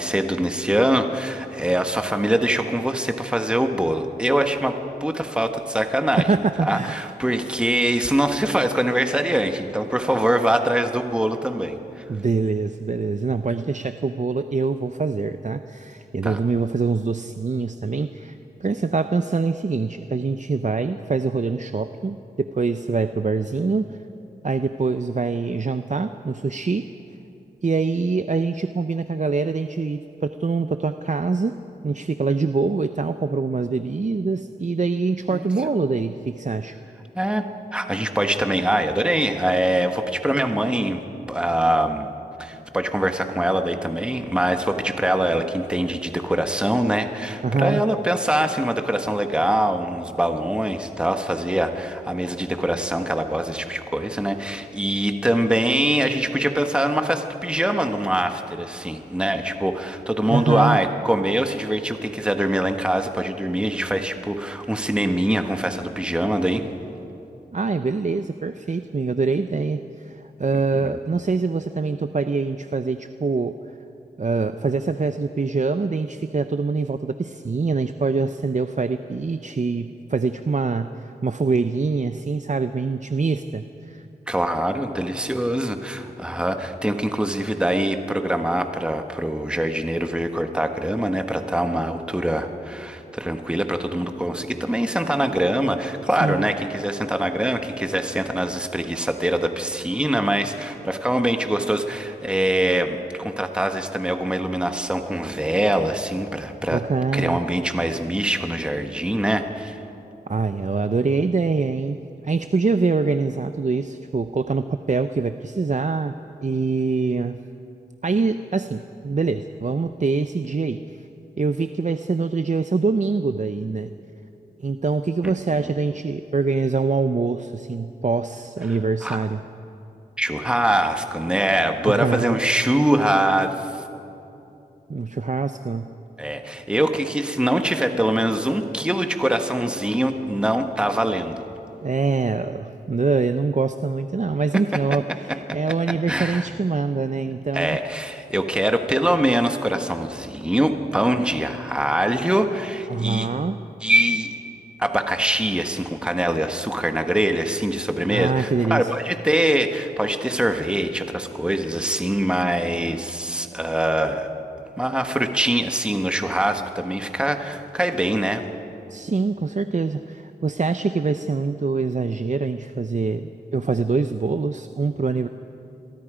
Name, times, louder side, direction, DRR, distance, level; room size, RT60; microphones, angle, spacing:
voice 1, 0.0-6.3 6.6-12.0 16.2-16.4 35.3-35.5 37.1-37.5 37.7-41.0 41.3-42.1 42.4-66.7 70.9-71.0 84.3-106.8 107.1-109.8 129.0-129.2 130.2-133.8 136.2-141.4 146.1-146.5 147.5-153.3 153.8-154.3 154.8-164.3 164.8-168.4, right 1 dB, 5° right, 5 dB, 1.4 m, -23 dB
voice 2, 6.2-7.1 12.1-23.9 24.4-26.9 27.6-31.6 31.8-36.7 47.4-47.8 60.3-60.8 67.5-73.6 74.2-80.9 81.2-84.1 96.2-96.5 106.7-107.4 110.3-112.0 112.2-116.1 116.4-117.4 118.0-121.0 121.4-123.9 124.6-129.4 131.9-132.4 134.9-135.9 141.8-147.8 152.9-153.6 158.1-158.9 168.9-175.3, right 4 dB, 45° right, 10 dB, 0.7 m, -24 dB
30.0 x 22.5 x 5.1 m, 2.8 s
wide cardioid pair, 60°, 17 cm